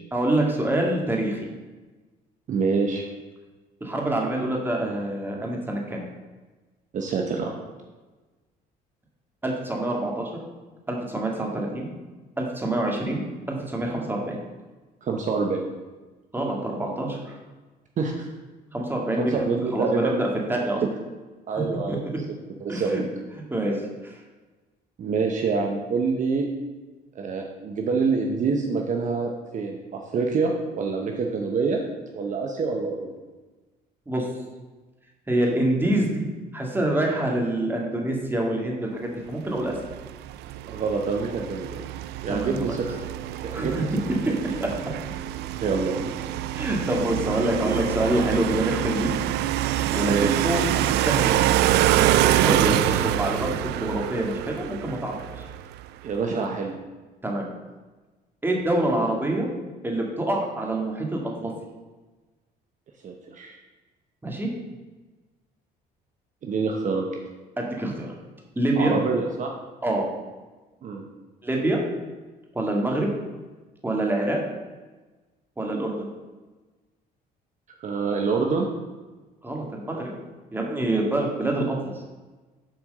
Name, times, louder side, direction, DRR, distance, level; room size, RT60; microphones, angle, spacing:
voice 1, 0.1-1.5 3.8-6.0 9.4-10.3 10.9-11.9 12.4-13.2 13.5-14.4 16.3-17.4 18.7-19.3 19.7-20.8 21.9-22.0 22.7-23.0 23.5-23.8 24.0-24.2 34.1-34.3 35.3-36.3 36.5-39.8 42.3-42.6 43.5-43.8 44.6-44.7 46.6-49.1 49.9-51.3 52.2-55.5 57.2-57.5 58.4-59.5 59.8-61.5 64.2-64.5 67.6-68.1 68.6-68.9 69.8-70.0 71.4-71.8 72.6-73.1 73.8-74.4 75.6-75.9 79.4-80.1 80.5-81.8, right 1 dB, 10° right, 0 dB, 1.9 m, -26 dB
voice 2, 2.5-3.1 6.9-7.6 15.0-15.7 18.0-18.3 19.2-20.2 21.5-22.1 22.6-23.1 25.0-26.5 27.1-31.8 32.1-33.1 40.6-41.8 42.2-43.0 43.4-43.9 45.6-46.1 50.0-50.4 52.5-53.0 56.0-56.7 63.0-63.6 66.4-67.0 68.8-69.5 70.8-71.0 77.8-78.7, right 4 dB, 45° right, 2 dB, 1.0 m, -26 dB
sound 1, 39.7-55.9, right 13 dB, 80° right, 0.4 m, -26 dB
7.5 x 4.6 x 6.5 m, 1.2 s
cardioid pair, 110°, 17 cm